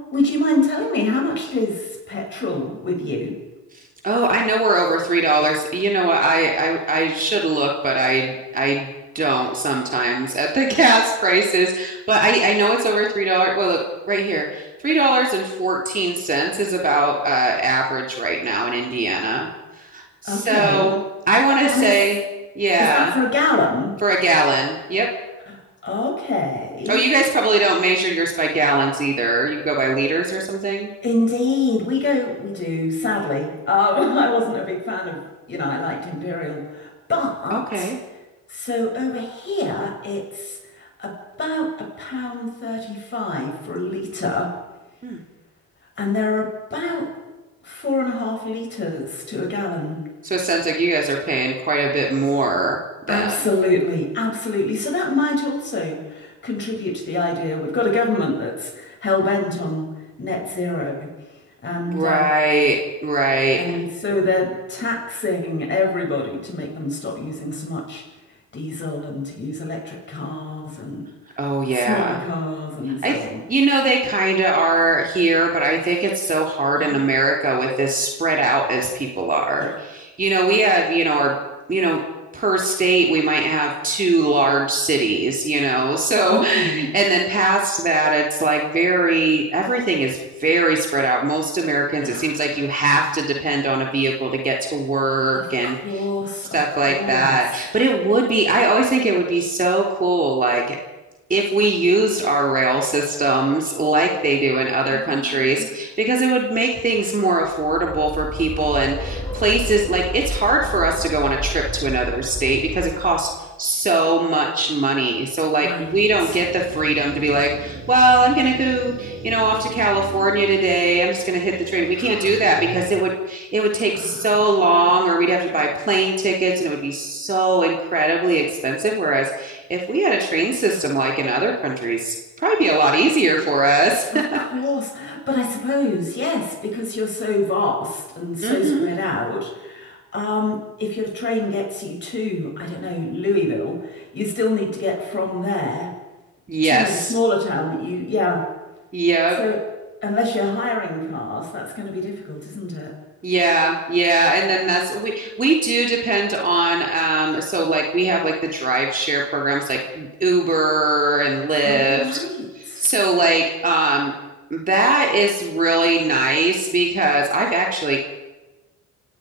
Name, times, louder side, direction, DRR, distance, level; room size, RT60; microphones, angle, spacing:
voice 1, 0.1-3.4 20.2-20.9 21.7-21.9 22.8-23.9 25.5-27.0 31.0-35.2 35.5-37.9 38.5-41.1 41.4-44.5 46.0-47.1 47.6-50.0 53.1-59.9 60.2-61.1 61.6-62.2 63.6-68.0 68.5-71.1 71.7-73.4 76.8-77.1 79.6-79.8 86.3-86.9 92.0-92.6 95.3-97.4 104.9-105.7 115.5-116.0 116.3-116.4 121.9-122.3 123.9-124.8 125.5-125.6 130.7-130.8 134.3-145.9 146.6-148.4 149.4-149.6 150.0-152.9 161.6-162.9, left 2 dB, 35° left, 0 dB, 7.9 m, -24 dB
voice 2, 4.0-8.9 9.2-13.8 14.1-19.5 19.8-21.0 21.3-22.2 22.6-23.1 24.0-25.1 26.9-30.9 37.5-38.0 45.0-45.2 50.2-52.8 53.1-53.4 61.9-63.8 71.4-72.2 73.0-73.1 73.5-81.4 81.7-82.0 82.3-96.0 96.5-100.8 101.3-113.3 113.6-134.4 138.4-138.9 146.5-147.1 148.9-149.4 153.2-162.2 162.8-164.1 164.5-168.0, right 2 dB, 25° right, 1 dB, 3.5 m, -20 dB
sound 1, 107.4-113.5, equal, 10° left, 4.4 m, -30 dB
sound 2, 115.8-122.9, right 3 dB, 45° right, 7.9 m, -35 dB
29.5 x 17.5 x 5.2 m, 1.1 s
cardioid pair, 90°, 30 cm